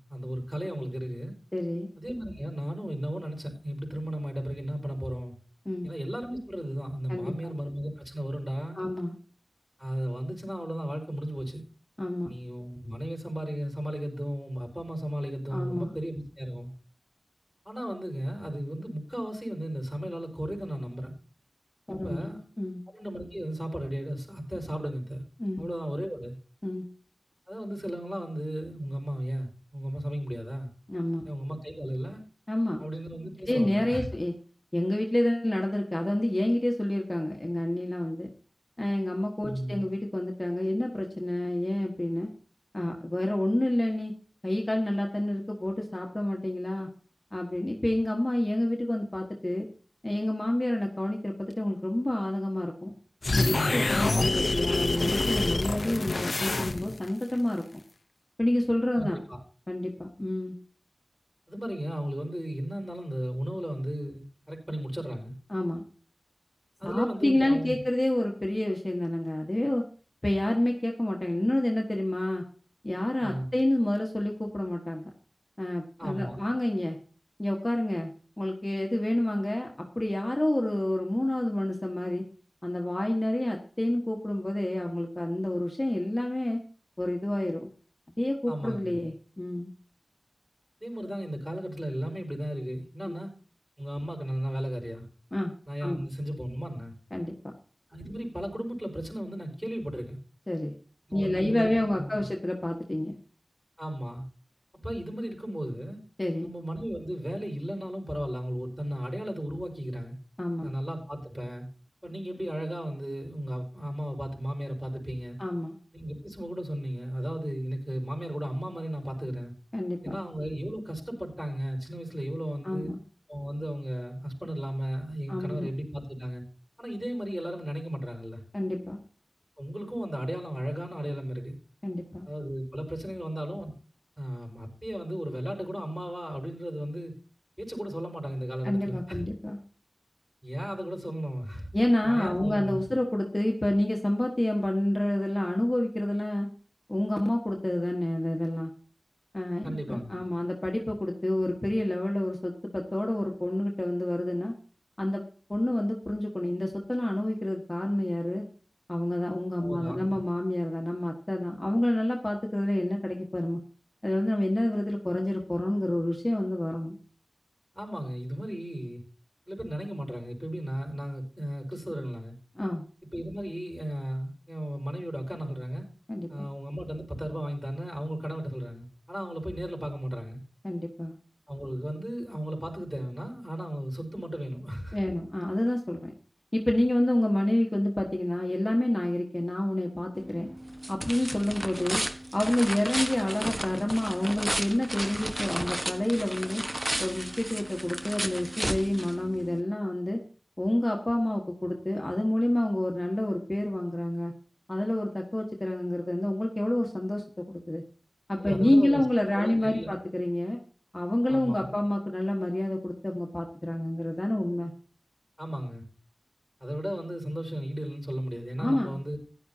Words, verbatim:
அந்த ஒரு கலை அவங்களுக்கு இருக்கு. சரி. அதே மாரிங்க நானும் என்னவோ நெனச்சேன். எப்படி திருமணம் ஆயிட்ட பிறகு என்ன பண்ண போறோம்? ம். ஏன்னா எல்லாருமே சொல்றது இதுதான். அந்த கண்டிப்பா. மாமியார், மருமக பிரச்சனை வரும்டா. ஆமா, அது வந்துச்சுன்னா அவ்வளோதான் வாழ்க்கை முடிஞ்சு போச்சு. ஆமா, நீ உன் மனைவிய சம்பாரிக்க சமாளிக்கிறதும், உங்க அப்பா, அம்மா சமாளிக்கிறதும் ஆமா. ரொம்ப பெரிய பிரச்சனையா இருக்கும். ஆனா வந்துங்க, அது வந்து முக்காவாசி வந்து இந்த சமையலால குறையுதுன்னு நான் நம்புறேன். இப்ப பரவால்ல. ம், பன்னிரண்டு மணிக்கு வந்து சாப்பாடு ரெடி ஆயிடும். "அத்த சாப்பிடுங்க அத்த." ம், அவ்வளோதான் ஒரே வேர்டு. ம். அதான் வந்து சிலவங்கலாம் வந்து, "உங்க அம்மா ஏன்? உங்க அம்மா சமைக்க முடியாதா? ஆமா, ஏன் உங்க அம்மா கை கால் இல்ல?" ஆமா. அப்படின்னு வந்து இதே பேசுவாங்க. நேரயே எ எங்க வீட்லயே தான் நடந்திருக்கு. அத வந்து என்கிட்டயே சொல்லியிருக்காங்க. எங்க அண்ணிலாம் வந்து. அ எங்க அம்மா கோவிச்சுட்டு ம். எங்க வீட்டுக்கு வந்துட்டாங்க. "என்ன பிரச்சனை? ஏன்?" அப்படின்னு. "அ வேற ஒண்ணும் இல்ல அண்ணி. கை, கால் நல்லா தானே இருக்கு. போட்டு சாப்பிட மாட்டீங்களா?" அப்படின்னு. இப்ப எங்க அம்மா எங்க வீட்டுக்கு வந்து பார்த்துட்டு, எங்க மாமியார் என்ன கவனிக்கிறத பார்த்துட்டு அவங்களுக்கு ரொம்ப ஆதங்கமா இருக்கும். "நீ எப்படி சமைக்கிறீங்க பார்த்தியா? எங்க வீட்ல மரியாதையே இல்ல." அப்படின்னு சொல்லும்போது சங்கட்டமா இருக்கும். இப்ப நீங்க சொல்றது தான். கண்டிப்பா. கண்டிப்பா. ம். அது மாரிங்க அவங்களுக்கு வந்து என்ன இருந்தாலும் அந்த உணவுல வந்து கரெக்ட் பண்ணி முடிச்சிடுறாங்க. ஆமா. அதிலயே வந்து இந்த சாப்பிட்டீங்களான்னு அவங்க கேட்கிறதே ஒரு பெரிய விஷயம் தானங்க. அதுவே இப்ப யாருமே கேட்க மாட்டாங்க. இன்னொன்னு என்ன தெரியுமா? யாரும் ம். அத்தைன்னு முதல்ல சொல்லி கூப்பிட மாட்டாங்க. அ அதான் ஆமா. "வாங்க இங்க. இங்க உட்காருங்க. உங்களுக்கு எது வேணுமாங்க?" அப்படி யாரோ ஒரு ஒரு மூணாவது மனுஷன் மாரி, அந்த வாய் நெறைய அத்தைன்னு கூப்பிடும்போதே, அவங்களுக்கு அந்த ஒரு விஷயம் எல்லாமே ஒரு இதுவாயிரும். அதையே கூப்பிடுறது ஆமாங்க. இல்லையே! ம். அதே மாரி தாங்க இந்த காலகட்டத்தில எல்லாமே இப்படிதான் இருக்கு. என்னன்னா, உங்க அம்மாக்கு நான் என்ன வேலைக்காரியா? ஆ, நான் ஏன் ஆமா. வந்து செஞ்சு போடணுமா என்ன? கண்டிப்பா. இது மாரி பல குடும்பத்தில பிரச்சனை வந்து நான் கேள்விப்பட்டிருக்கேன். சரி. நீங்க அவங்க வந்து லைவாவே உங்க அக்கா விஷயத்துல பார்த்துட்டீங்க. ஆமா. அப்ப இது மாரி இருக்கும்போது, சரி. நம்ம மனைவி வந்து வேலை இல்லன்னாலும் பரவால்ல. அவங்க ஒரு தன்னை அடையாளத்த உருவாக்கிக்கிறாங்க. ஆமா, நான் நல்லா பார்த்துப்பேன். இப்ப நீங்க எப்படி அழகா வந்து உங்க அப் அம்மாவ பார்த்து மாமியார பார்த்துப்பீங்க. ஆமா. நீங்க பேசும்போது கூட சொன்னீங்க. அதாவது எனக்கு மாமியார் கூட அம்மா மாரி நான் பார்த்துக்கிறேன். கண்டிப்பா. ஏன்னா, அவங்க எவ்வளோ கஷ்டப்பட்டாங்க. சின்ன வயசுல எவ்வளோ வந்து ஆமா, அவங்க வந்து அவங்க ஹஸ்பண்ட் இல்லாம என் ஆமா. கணவர எப்படி பார்த்துக்கிட்டாங்க. ஆனா, இதே மாரி எல்லாரும் நெனைக்க மாட்றாங்கல்ல. கண்டிப்பா, உங்களுக்கும் அந்த அடையாளம் அழகான அடையாளம் இருக்கு. கண்டிப்பா. அதாவது பல பிரச்சனைகள் வந்தாலும், அ அத்தைய வந்து ஒரு விளையாட்டு கூட அம்மாவா அப்படின்றது வந்து பேச்சு கூட சொல்ல மாட்டாங்க இந்த காலகட்டத்தில. கண்டிப்பா, கண்டிப்பா. ஏன் அத கூட சொல்லணும்? ஏன்னா, நான் ஏன் அவங்க அந்த சொல்லணும்? உசுர குடுத்து, இப்ப நீங்க சம்பாத்தியம் பண்றதெல்லாம், அனுபவிக்கிறதெல்லாம் உங்க அம்மா குடுத்தது தானே அந்த இதெல்லாம். அ இப்ப கண்டிப்பாங்க. ஆமா. அந்த படிப்ப குடுத்து, ஒரு பெரிய லெவல்ல ஒரு சொத்து பத்தோட ஒரு பொண்ணுகிட்ட வந்து வருதுன்னா, அந்த பொண்ணு வந்து புரிஞ்சுக்கணும். இந்த சொத்தெல்லாம் அனுபவிக்கிறதுக்கு காரணம் யாரு? அவங்க தான். உங்க அம்மா தான். அவ்வளோதான். நம்ம மாமியார் தான். நம்ம அத்தை தான். அவங்கள நல்லா பார்த்துக்கிறதுல என்ன கிடைக்க போதுமா? அதுல வந்து நம்ம என்ன விதத்துல குறைஞ்சிற போறோம்ங்கிற ஒரு விஷயம் வந்து வரணும். ஆமாங்க. இது மாரி சில பேர் நெனைக்க மாட்றாங்க. இப்ப எப்படின்னா, நாங்க அ கிறிஸ்தவர்கள் நாங்க. ஆ. இப்ப இது மாரி அ என் மனைவியோட அக்கா என்ன சொல்றாங்க, அ கண்டிப்பா, "உங்க அம்மாட்ட வந்து ரூ. பத்தாயிரம் வாங்கி தான்னு" அவங்க கணவர்ட்ட சொல்றாங்க. ஆனா அவங்கள போய் நேர்ல பார்க்க மாட்றாங்க. கண்டிப்பா. அவங்களுக்கு வந்து அவங்கள பார்த்துக்க தேவைன்னா, ஆனா அவங்களுக்கு சொத்து மட்டும் வேணும். வேணும். ஆ அதுதான் சொல்றேன். இப்ப நீங்க வந்து உங்க மனைவிக்கு வந்து பார்த்தீங்கன்னா, எல்லாமே நான் இருக்கேன். நான் உன்னைய பார்த்துக்கிறேன். அப்படின்னு சொல்லும்போது, அவங்க இறங்கி அழகா தரமா அவங்களுக்கு என்ன தெரிஞ்சுச்சோ, அந்த கலையில வந்து ஒரு முக்கியத்துவத்த குடுத்து, அந்த சுவை, மனம் இதெல்லாம் வந்து உங்க அப்பா, அம்மாவுக்கு குடுத்து, அது மூலியமா அவங்க ஒரு நல்ல ஒரு பேர் வாங்குறாங்க. அதுல ஒரு தக்க வச்சுக்கிறாங்கங்கிறது வந்து உங்களுக்கு எவ்வளோ ஒரு சந்தோஷத்த குடுக்குது. அப்ப இல்ல அத விட ஒரு நீங்களும் உங்கள ராணி சந்தோஷம் மாரி இல்ல. பார்த்துக்கிறீங்க. அவங்களும் உங்க ஆமா. அப்பா, அம்மாவுக்கு நல்ல மரியாதை குடுத்து அவங்க பார்த்துக்கிறாங்கங்கிறது தானே உண்ம. ஆமாங்க. அத விட வந்து சந்தோஷம் ஈடு இல்லன்னு சொல்ல முடியாது. ஏன்னா ஆமா. நம்ம வந்து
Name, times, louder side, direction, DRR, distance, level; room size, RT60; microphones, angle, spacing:
voice 1, 0.0-1.3 2.0-5.3 5.8-8.8 9.8-11.6 12.3-16.7 17.6-21.1 21.9-22.4 22.9-25.2 25.6-26.4 27.5-30.7 31.2-32.2 32.8-34.1 39.4-39.8 53.5-54.1 58.9-59.4 61.5-65.3 66.8-67.8 73.2-73.5 76.0-76.4 88.5-89.0 90.8-93.3 93.8-95.0 95.7-96.9 97.9-100.2 101.1-102.2 103.8-104.2 104.8-106.0 106.4-110.2 110.6-111.7 112.0-115.4 115.9-119.5 120.0-122.9 123.3-126.4 126.8-128.4 129.6-131.5 132.3-133.7 134.2-137.1 137.6-139.2 140.4-141.7 142.0-142.8 149.6-150.2 159.6-160.2 167.7-169.0 169.5-172.3 173.1-175.8 176.3-180.4 181.5-185.0 208.4-209.0 209.3-209.9 211.3-211.7 215.4-215.8 216.6-219.2, equal, 10° right, 1 dB, 5.2 m, -35 dB
voice 2, 1.5-1.9 5.6-5.9 7.1-7.5 8.8-9.1 12.0-12.4 15.5-15.9 21.9-22.8 25.4-25.6 26.6-26.8 30.9-31.3 32.5-32.8 33.5-34.3 34.7-38.3 38.8-42.3 42.7-44.1 44.4-46.9 47.3-49.7 50.0-52.9 53.3-57.6 58.4-59.2 59.7-60.5 65.5-65.8 66.8-69.8 70.2-72.4 72.8-75.1 75.6-77.0 77.4-78.1 78.4-79.7 79.9-82.2 82.6-86.6 87.0-87.7 88.2-89.7 93.1-93.2 95.3-95.5 95.8-96.0 97.1-97.5 100.5-100.8 101.1-103.2 106.2-106.5 110.4-110.7 115.4-115.8 119.7-120.2 122.6-123.0 125.3-125.7 128.5-129.0 131.8-132.3 138.6-139.6 141.7-146.5 146.9-148.7 149.3-154.5 155.0-155.2 155.5-158.5 158.9-163.6 164.0-167.0 172.6-172.9 176.1-176.5 180.6-181.2 184.9-186.1 186.5-190.5 190.9-192.0 192.3-196.6 197.0-200.2 200.6-204.3 204.7-207.8 208.3-210.6 210.9-214.7 218.6-219.0, left 1 dB, 30° left, 1 dB, 1.5 m, -28 dB
sound 1, 53.2-57.1, left 2 dB, 90° left, 0.7 m, -26 dB
sound 2, 190.2-199.6, right 1 dB, 25° right, 1.3 m, -34 dB
15.5 x 11.0 x 2.8 m, 0.40 s
wide cardioid pair, 40°, 0 cm